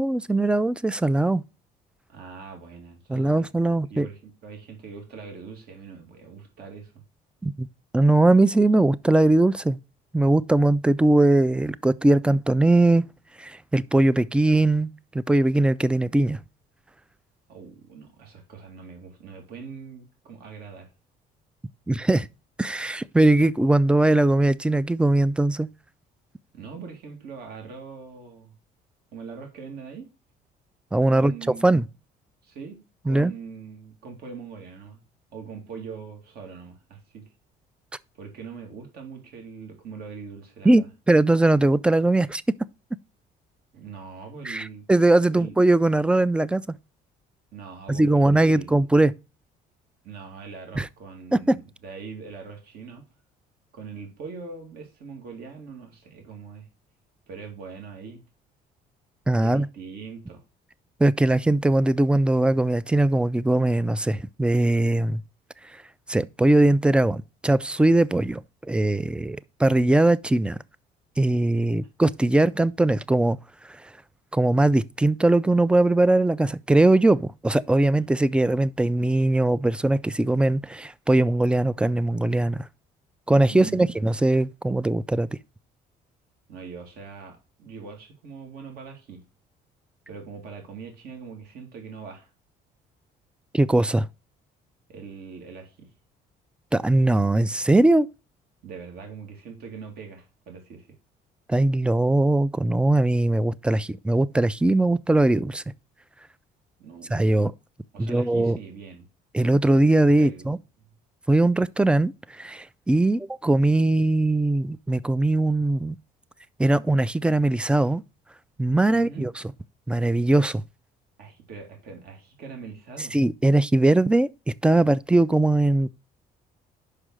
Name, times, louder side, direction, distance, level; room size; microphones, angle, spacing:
voice 1, 0.0-1.4 3.1-4.1 7.4-7.7 7.9-9.8 10.1-13.0 13.4-16.4 21.9-22.3 22.6-25.7 30.9-31.3 31.6-31.8 33.1-33.3 40.6-42.4 44.4-46.6 47.9-49.1 50.8-50.9 51.3-51.6 59.3-59.7 61.0-65.2 66.1-68.4 68.7-70.6 71.2-73.4 74.3-82.7 83.3-85.3 93.5-94.1 96.7-98.1 101.5-105.6 107.1-107.5 108.0-108.6 109.3-110.6 111.3-116.0 116.6-118.0 118.6-119.3 119.9-120.6 123.1-124.3 124.6-125.9, right 2 dB, 5° right, 0.3 m, -20 dB
voice 2, 2.1-3.5 3.9-7.0 17.5-20.9 26.5-28.6 29.1-30.1 31.1-31.7 32.4-35.0 35.3-37.3 38.1-40.9 43.7-44.8 45.3-45.5 47.5-48.9 50.0-53.0 53.7-56.7 57.3-58.2 59.4-60.4 83.5-84.0 86.5-89.2 90.1-92.3 94.9-95.9 98.6-100.9 106.8-107.3 107.9-109.1 110.1-110.9 118.9-119.2 121.2-123.2, right 5 dB, 70° right, 2.4 m, -42 dB
5.5 x 5.0 x 6.2 m
cardioid pair, 110°, 17 cm